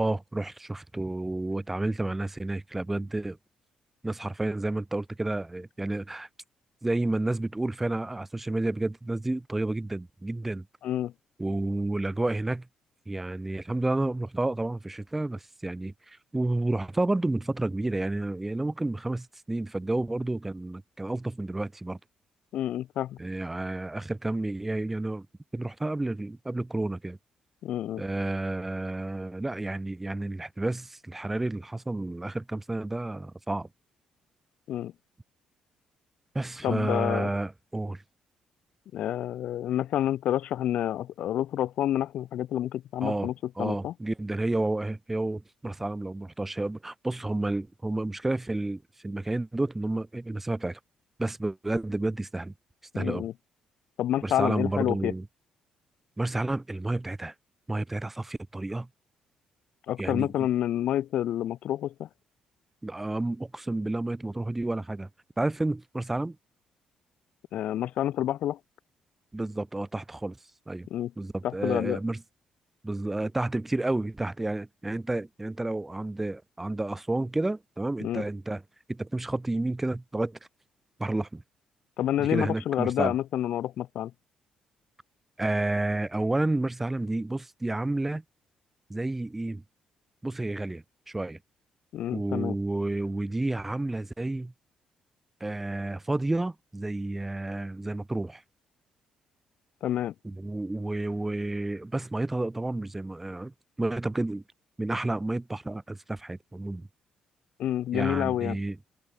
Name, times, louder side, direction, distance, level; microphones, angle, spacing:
voice 1, 0.0-3.4 4.0-6.3 6.8-10.7 11.4-12.7 13.1-22.0 23.2-25.3 25.5-27.2 28.0-33.7 36.3-38.0 43.0-43.3 43.6-50.8 51.2-52.5 52.9-53.3 54.2-55.3 56.2-57.3 57.7-58.9 60.0-60.3 62.8-65.1 65.4-66.4 69.3-70.4 70.7-70.9 71.2-72.2 72.8-78.6 78.9-80.4 81.0-81.4 82.2-83.1 85.4-88.2 88.9-89.6 90.2-91.4 92.1-94.5 95.4-98.4 100.2-103.5 103.8-104.4 104.8-106.9 107.9-108.8, right 2 dB, 10° right, 7.4 m, -30 dB
voice 2, 10.8-11.1 22.5-23.2 27.6-28.0 34.7-34.9 36.6-37.3 38.9-43.3 43.6-43.9 53.0-53.3 54.0-55.1 59.9-62.1 67.5-68.6 70.9-71.1 71.4-72.0 78.0-78.2 82.0-84.1 91.9-92.5 99.8-100.1 107.6-108.6, left 12 dB, 70° left, 3.1 m, -28 dB
cardioid pair, 160°, 2 cm